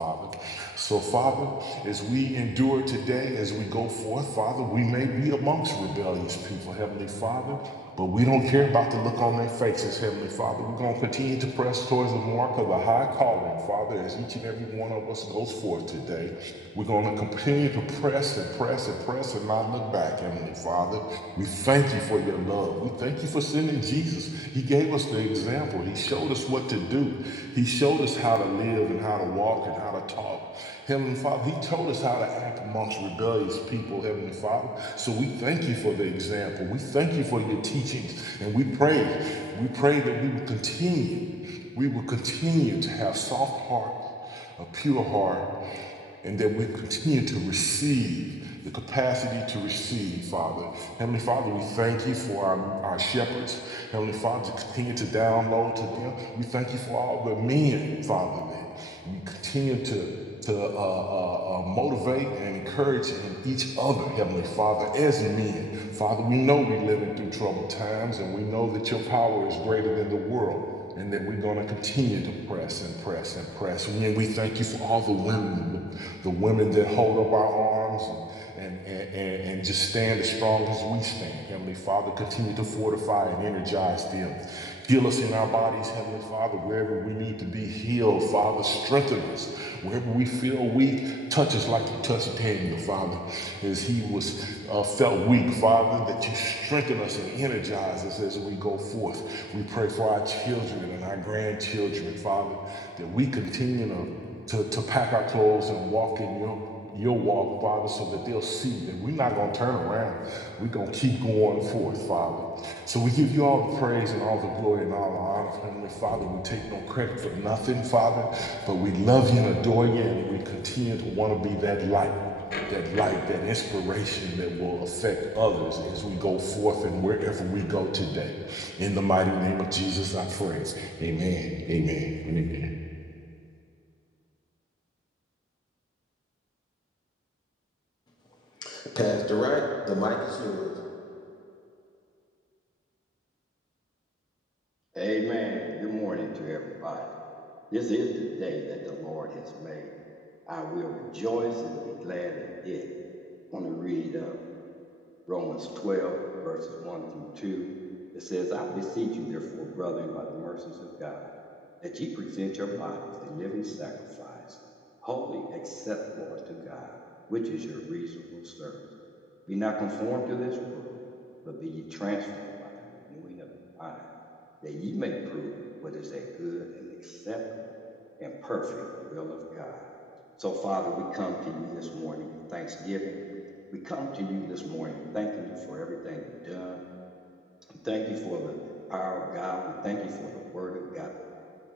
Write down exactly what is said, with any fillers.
Father. So, Father, as we endure today, as we go forth, Father, we may be amongst rebellious people, Heavenly Father, but we don't care about the look on their faces, Heavenly Father. We're going to continue to press towards the mark of the high calling, Father, as each and every one of us goes forth today. We're going to continue to press and press and press and not look back, Heavenly Father. We thank you for your love. We thank you for sending Jesus. He gave us the example. He showed us what to do. He showed us how to live and how to walk and how to talk. Heavenly Father, he told us how to act amongst rebellious people, Heavenly Father. So we thank you for the example. We thank you for your teachings. And we pray, we pray that we will continue, we will continue to have soft heart, a pure heart, and that we continue to receive, the capacity to receive, Father. Heavenly Father, we thank you for our, our shepherds. Heavenly Father, to continue to download to them. We thank you for all the men, Father, that we continue to to uh, uh, uh, motivate and encourage in each other, Heavenly Father, as men. Father, we know we're living through troubled times, and we know that your power is greater than the world, and that we're going to continue to press and press and press. And we thank you for all the women, the women that hold up our arms and, and, and, and just stand as strong as we stand. Heavenly Father, continue to fortify and energize them. Heal us in our bodies, Heavenly Father, wherever we need to be healed, Father. Strengthen us. Wherever we feel weak, touch us like you touched Daniel, Father, as he was uh, felt weak, Father, that you strengthen us and energize us as we go forth. We pray for our children and our grandchildren, Father, that we continue to, to, to pack our clothes and walk in your your walk, Father, so that they'll see that we're not going to turn around. We're going to keep going forth, Father. So we give you all the praise and all the glory and all the honor, Heavenly Father. We take no credit for nothing, Father, but we love you and adore you, and we continue to want to be that light, that light, that inspiration that will affect others as we go forth and wherever we go today. In the mighty name of Jesus, I pray. Amen, amen, and amen. Pastor Wright, the mic is yours. Amen. Good morning to everybody. This is the day that the Lord has made. I will rejoice and be glad in it. I want to read uh, Romans twelve, verses one through two. It says, I beseech you, therefore, brethren, by the mercies of God, that ye present your bodies a living sacrifice, holy, acceptable unto God, which is your reasonable service. Be not conformed to this world, but be ye transformed by the renewing of your mind, that ye may prove what is that good and acceptable and perfect will of God. So, Father, we come to you this morning with thanksgiving. We come to you this morning thanking you for everything you've done. We thank you for the power of God. We thank you for the word of God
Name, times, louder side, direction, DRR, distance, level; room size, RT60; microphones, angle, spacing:
voice 1, 0.0-43.9 44.2-45.9 46.2-60.1 60.4-70.6 71.0-104.1 104.5-106.6 106.9-122.1 122.7-132.7, right 1 dB, 20° right, 4 dB, 0.9 m, -27 dB
sound 1, 115.3-127.9, left 1 dB, 50° left, 1.1 m, -43 dB
voice 2, 138.6-140.8, left 1 dB, 20° left, -1 dB, 1.2 m, -28 dB
voice 3, 144.9-147.1 147.7-149.9 150.5-152.9 153.5-154.4 155.3-157.7 158.1-161.2 161.8-163.9 164.2-164.6 165.0-167.0 167.3-168.8 169.5-170.9 171.4-173.5 173.8-174.1 174.6-175.5 175.8-177.7 178.2-179.9 180.4-183.2 183.7-186.8 187.8-188.5 188.9-191.1, equal, 5° right, -2 dB, 1.4 m, -34 dB
19.5 x 14.0 x 3.3 m, 2.7 s
head